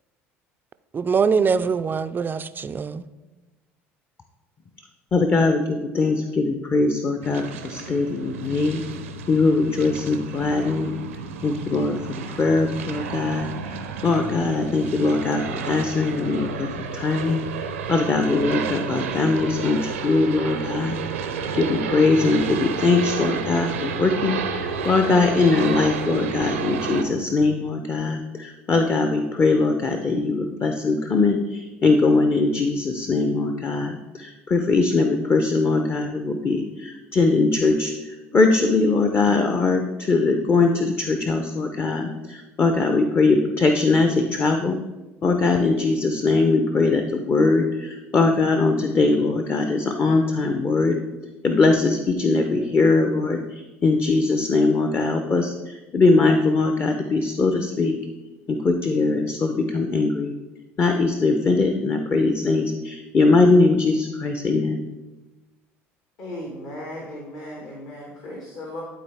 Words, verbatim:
Good morning, everyone. Good afternoon. Father God, we give you thanks, we give you praise, Lord God, for this day that you've made. We will rejoice and be glad in it. Thank you, Lord, for the prayer, Lord God. Lord God, I thank you, Lord God, for answering them in perfect timing. Father God, we lift up our families unto you, Lord God. Give you praise and give you thanks, Lord God, for working, Lord God, in their life, Lord God, in Jesus' name, Lord God. Father God, we pray, Lord God, that you would bless them coming and going in Jesus' name, Lord God. Pray for each and every person, Lord God, who will be attending church virtually, Lord God, or to the, going to the church house, Lord God. Lord God, we pray your protection as they travel. Lord God, in Jesus' name, we pray that the word, Lord God, on today, Lord God, is an on-time word. It blesses each and every hearer, Lord, in Jesus' name, Lord God. Help us to be mindful, Lord God, to be slow to speak and quick to hear and slow to become angry, not easily offended. And I pray these things in your mighty name, Jesus Christ. Amen. Amen, amen, amen. Praise the Lord.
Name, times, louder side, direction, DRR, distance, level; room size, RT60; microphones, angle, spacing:
voice 1, 0.9-3.0, right 5 dB, 30° right, 13 dB, 0.4 m, -23 dB
voice 2, 5.1-8.8 9.3-10.9 11.4-21.0 21.5-44.8 45.2-51.0 51.4-57.9 58.5-60.3 60.8-64.8, left 3 dB, 30° left, 5 dB, 0.7 m, -21 dB
sound 1, 7.2-27.0, right 6 dB, 85° right, 0.6 m, -31 dB
sound 2, 8.5-27.5, left 3 dB, 75° left, 1.1 m, -40 dB
voice 3, 66.2-68.8, left 1 dB, 60° left, -1 dB, 1.7 m, -36 dB
12.0 x 4.0 x 3.5 m, 1.1 s
hypercardioid pair, 65°, 7 cm